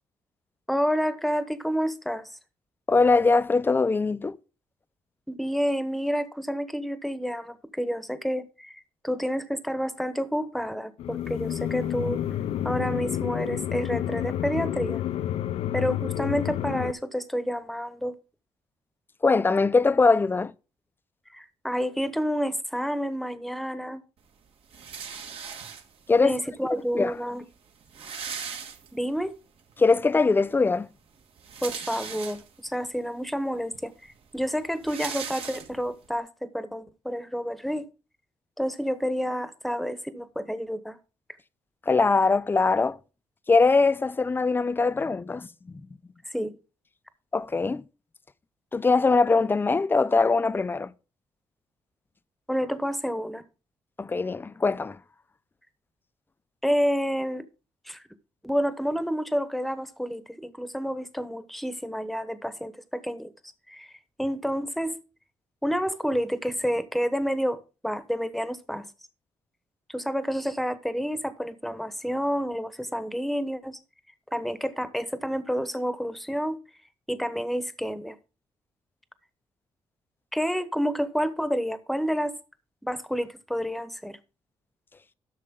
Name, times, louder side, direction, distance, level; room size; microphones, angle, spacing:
voice 1, 0.7-2.2 5.3-12.2 12.6-15.0 15.7-18.1 21.3-24.0 26.2-27.4 28.9-29.3 31.6-33.9 34.3-37.8 38.6-41.0 46.3-46.5 52.5-53.4 56.6-57.4 57.9-58.0 58.4-63.3 63.7-63.9 64.2-64.9 65.6-67.6 67.8-68.9 69.9-73.7 74.3-76.6 77.1-78.2 80.3-82.3 82.8-84.2, equal, ahead, 1.0 m, -29 dB
voice 2, 2.9-4.4 19.2-20.5 26.1-26.4 26.9-27.1 29.8-30.9 41.9-43.0 43.5-45.8 47.3-47.8 48.7-50.9 54.0-55.0, left 4 dB, 20° left, 0.5 m, -22 dB
sound 1, 11.0-16.9, left 11 dB, 80° left, 0.5 m, -30 dB
sound 2, 24.7-26.2 27.0-27.1 27.3-27.4 27.7-29.3 29.7-29.8 31.2-32.7 33.3-33.4 33.7-36.1, right 6 dB, 65° right, 1.7 m, -38 dB
12.5 x 6.5 x 3.7 m
cardioid pair, 110°, 10 cm